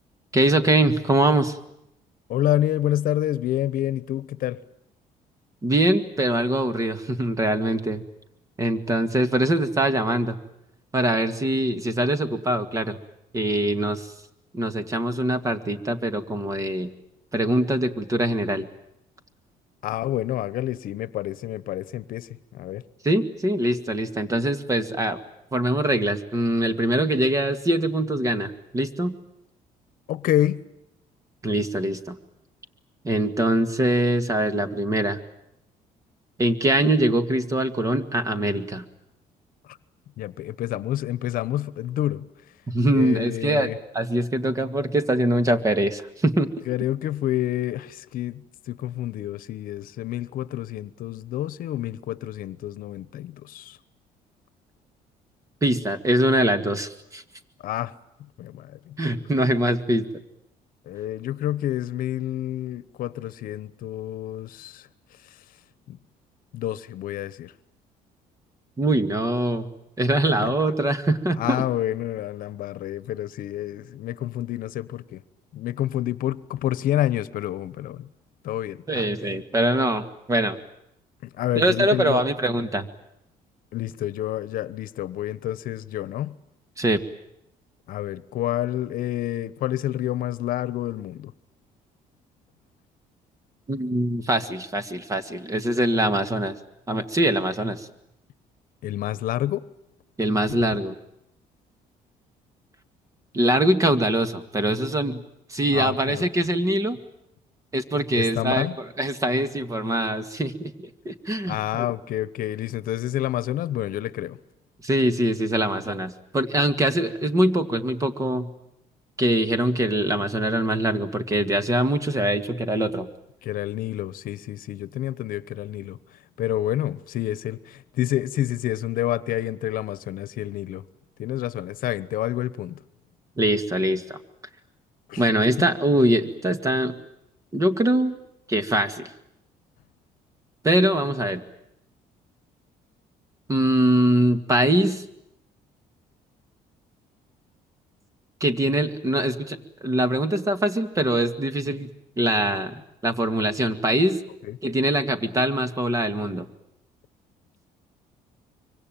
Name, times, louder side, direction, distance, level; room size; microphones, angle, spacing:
voice 1, 0.3-1.6 5.6-8.0 8.6-10.4 10.9-13.0 13.3-14.1 14.5-16.9 17.3-18.7 23.0-25.2 25.5-29.2 31.4-32.2 33.0-35.2 36.4-38.8 42.7-46.5 55.6-57.2 59.0-60.1 68.8-69.7 70.0-71.6 78.9-80.6 81.6-82.9 86.8-87.0 93.7-96.6 96.9-97.9 100.2-100.9 103.3-105.2 105.5-107.0 107.7-108.7 109.0-111.9 114.8-118.5 119.2-123.1 133.4-134.2 135.2-137.0 137.5-138.2 138.5-139.1 140.6-141.4 143.5-145.0 148.4-151.9 152.2-154.2 154.6-156.5, right 1 dB, 20° right, 2.0 m, -23 dB
voice 2, 2.3-4.6 19.8-22.8 30.1-30.6 39.7-39.8 40.2-42.3 42.9-43.8 46.7-53.8 57.6-57.9 58.4-59.0 60.9-64.9 65.2-65.4 65.9-66.0 66.5-67.5 70.4-70.5 71.3-75.2 75.5-78.1 78.4-79.1 81.2-82.2 83.7-86.4 87.9-91.3 98.8-99.7 100.5-100.8 105.7-106.5 108.1-108.8 111.5-114.4 123.4-130.8 131.2-132.8 135.1-135.3 151.7-151.8 154.4-154.6, left 13 dB, 65° left, 1.1 m, -28 dB
25.0 x 24.5 x 9.0 m
cardioid pair, 130°, 15 cm